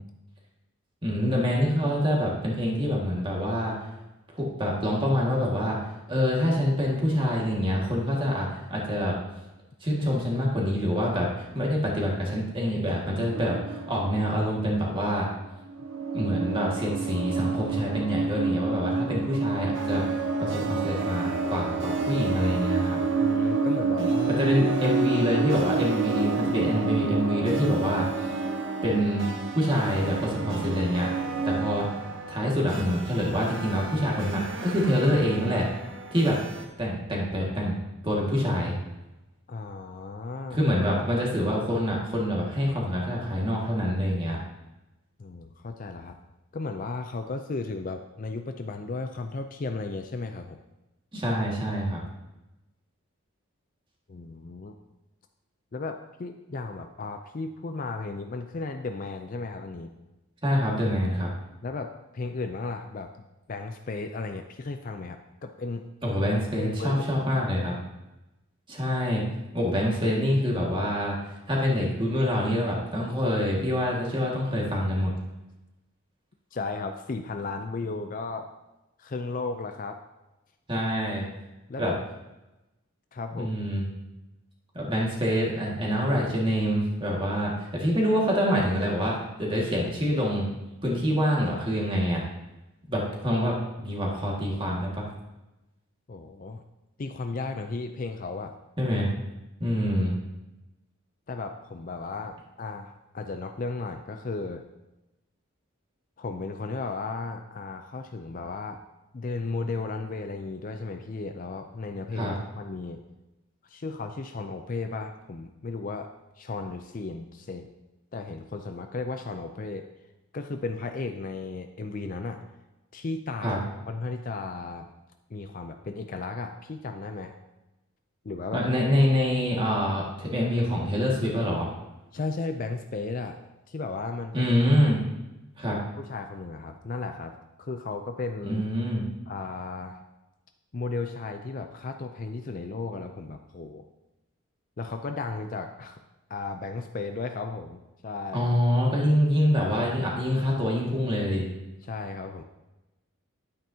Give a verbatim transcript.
อืม The Man นี่เขาจะแบบเป็นเพลงที่แบบเหมือนแบบว่าผูกแบบร้องประมาณว่าแบบว่าเออถ้าฉันเป็นผู้ชายอย่างเงี้ยคนก็จะอาอาจจะแบบชื่นชมฉันมากกว่านี้หรือว่าแบบไม่ได้ปฏิบัติกับฉันเองอีกแบบมันจะแบบออกแนวอารมณ์เป็นแบบว่าเหมือนแบบเสียดสีสังคมชายเป็นใหญ่ด้วยอย่างเงี้ยว่าแบบว่าถ้าเป็นผู้ชายอาจจะประสบความสำเร็จมากกว่ากว่าผู้หญิงอะไรอย่างเงี้ยครับ อืมก็เหมือนแบบว่ามันจะเป็น เอ็ม วี เลยที่แบบว่า เอ็ม วี มันจะเป็น เอ็ม วี เอ็ม วี ด้วยที่แบบว่าเป็นผู้ชายแบบประสบความสำเร็จอะไรเงี้ยแต่พอท้ายสุดอะมันเฉลยว่าจริงๆแล้วผู้ชายคนนั้นก็คือเทเลอร์เองนั่นแหละที่แบบแต่งแต่งแต่งแต่งตัวเป็นผู้ชายอ๋อคือเหมือนแบบมันจะสื่อว่าคนอะคนแบบให้ความสำคัญแค่ภายนอกเท่านั้นอะไรเงี้ยอืมเข้าใจแล้วครับก็เหมือนว่าเขาก็สื่อถึงแบบในยุคปัจจุบันด้วยความเท่าเทียมอะไรเงี้ยใช่ไหมครับผมใช่ใช่ครับอืมแล้วแบบพี่อย่างแบบอ่าพี่พูดมาเพลงนี้มันขึ้นในเดอะแมนใช่ไหมครับอันนี้ใช่ครับเดอะแมนครับแล้วแบบเพลงอื่นบ้างล่ะแบบ Blank Space อะไรเงี้ยพี่เคยฟังไหมครับก็เป็นโอ้แบงค์สเปซชอบชอบมากเลยครับ ใช่โอ้แบงค์เฟรนี่คือแบบว่าถ้าเป็นเด็กรุ่นรุ่นเรานี่ก็แบบต้องเคยพี่ว่าเชื่อว่าต้องเคยฟังกันหมดใช่ครับสี่พันล้านวิวก็ครึ่งโลกแล้วครับใช่แบบแล้วแบบครับผอืมมแบบแบงค์สเปซ and now write your name แบบว่าแต่พี่ไม่รู้ว่าเขาจะหมายถึงอะไรแบบว่าเดี๋ยวจะเขียนชื่อลงพื้นที่ว่างเหรอคือยังไงอ่ะแบบความว่ามีว่าพอตีความได้ปะโอ้โหตีความยากนะพี่เพลงเขาอะ ใช่ไหมอืมแต่แบบผมแบบว่าอ่าอาจจะนอกเรื่องหน่อยก็คือผมเป็นคนที่แบบว่าอ่าเข้าถึงแบบว่าเดินโมเดลรันเวย์อะไรอย่างงี้ด้วยใช่ไหมพี่แล้วในเนื้อเพลงครับมันมีชื่อเขาชื่อชอนโอเป้ป่ะผมไม่รู้ว่าชอนหรือซีนเซแต่เห็นคนส่วนมากก็เรียกว่าชอนโอเป้ก็คือเป็นพระเอกใน เอ็ม วี นั้นอะที่ตาครับค่อนข้างที่จะมีความแบบเป็นเอกลักษณ์อะพี่จำได้ไหมหรือว่าแบบในในในเอ่อเอ็มวีของ Taylor Swift อะเหรอใช่ใช่แบง k ์สเปซอะที่แบบว่ามันอืจะเป็น มครับผู้ชายคนหนึ่งอะครับนั่นแหละครับคือเขาก็เป็นอืมอ่าโมเดลชายที่แบบค่าตัวแพงที่สุดในโลกอะแล้วผมแบบโหแล้วเขาก็ดังจากอ่าแบง k ์สเปซด้วยครับผมใช่อ๋อก็ยิ่งยิ่งแบบว่ายิ่งอัพยิ่งค่าตัวยิ่งพุ่งเลยดิ ใช่ครับผม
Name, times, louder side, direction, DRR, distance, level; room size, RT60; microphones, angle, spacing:
voice 1, 1.0-3.7 4.4-5.8 6.1-9.2 9.8-15.3 16.1-23.0 24.3-28.4 28.8-29.3 29.6-31.1 31.4-31.9 32.3-35.7 36.1-36.4 36.8-37.8 38.0-38.8 40.5-44.4 51.1-52.0 60.4-61.3 66.0-67.7 68.7-69.2 69.5-71.2 71.5-75.1 80.7-81.3 81.8-81.9 83.3-83.9 84.7-90.5 90.8-92.2 92.9-95.1 98.8-99.1 99.6-100.1 112.1-112.3 123.4-123.6 128.5-131.7 134.3-135.0 135.6-135.8 138.4-139.1 148.3-151.4, equal, 25° right, -3 dB, 1.9 m, -26 dB
sound 1, 13.3-15.2 15.7-31.7, right 4 dB, 85° right, 0.9 m, -28 dB
sound 2, 19.7-36.7, right 3 dB, 60° right, 0.9 m, -38 dB
voice 2, 23.2-24.4 39.5-40.6 45.2-46.2 46.5-50.6 54.1-54.7 55.7-59.9 61.6-63.1 63.5-65.9 66.6-67.9 76.5-78.5 79.0-80.0 81.7-82.0 83.1-83.5 96.1-96.6 97.0-98.5 101.3-104.6 106.2-108.8 109.1-113.0 113.6-116.1 116.4-117.7 118.1-119.8 120.3-122.4 122.9-123.6 123.9-124.9 125.3-127.4 128.2-128.6 132.1-134.5 135.7-138.6 139.3-140.0 140.7-143.8 144.8-146.0 146.3-148.5 151.8-152.4, left 3 dB, 40° left, 6 dB, 0.4 m, -35 dB
10.5 x 9.0 x 2.8 m, 1.0 s
head